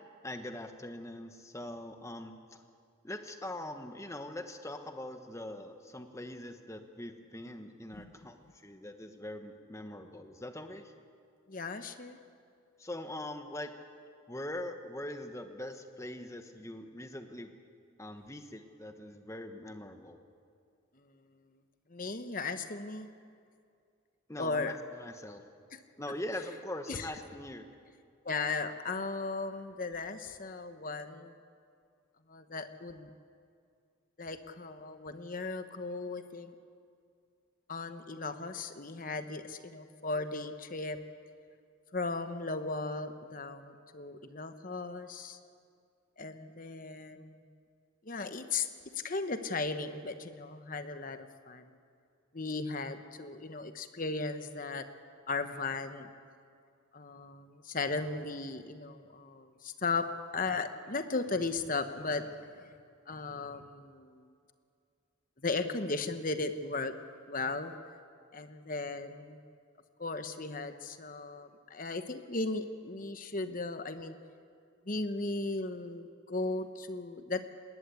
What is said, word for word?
Hi, good afternoon. So, um, let's um, you know, let's talk about the some places that we've been in our country that is very m- memorable. Is that okay? Yeah, sure. So, um, like, where where is the best places you recently um visit that is very memorable? Mm, me? You're asking me? No, I'm Or asking myself. No, yes, of course, I'm asking you. yeah, um, the last uh, one uh, that would like uh, one year ago, I think, on Ilocos, we had this, you know, four day trip from Lawag down to Ilocos, and then yeah, it's it's kind of tiring, but you know, had a lot of fun. We had to, you know, experience that our van um, suddenly, you know, um, stop. Uh, not totally stop, but um, the air condition didn't work well, and then of course we had some. I I think we need, we should. Uh, I mean, we will go to that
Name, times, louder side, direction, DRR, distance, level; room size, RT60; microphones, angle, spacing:
voice 1, 0.2-2.6 3.0-10.9 12.8-13.7 14.3-17.5 18.0-20.2 24.3-25.4 26.0-27.7, left 1 dB, 15° left, 7 dB, 1.2 m, -42 dB
voice 2, 11.5-12.2 21.1-21.2 21.9-23.1 24.4-24.8 25.7-25.8 26.9-27.1 28.2-31.3 32.3-33.1 34.2-36.5 37.7-41.0 41.9-45.4 46.2-47.4 48.1-48.7 48.9-51.2 51.5-51.7 52.3-54.9 55.3-56.1 56.9-62.3 63.1-64.3 65.4-66.9 67.3-67.7 68.3-69.4 70.0-74.1 74.9-77.5, left 3 dB, 40° left, 9 dB, 1.1 m, -36 dB
20.5 x 19.5 x 8.4 m, 2.3 s
head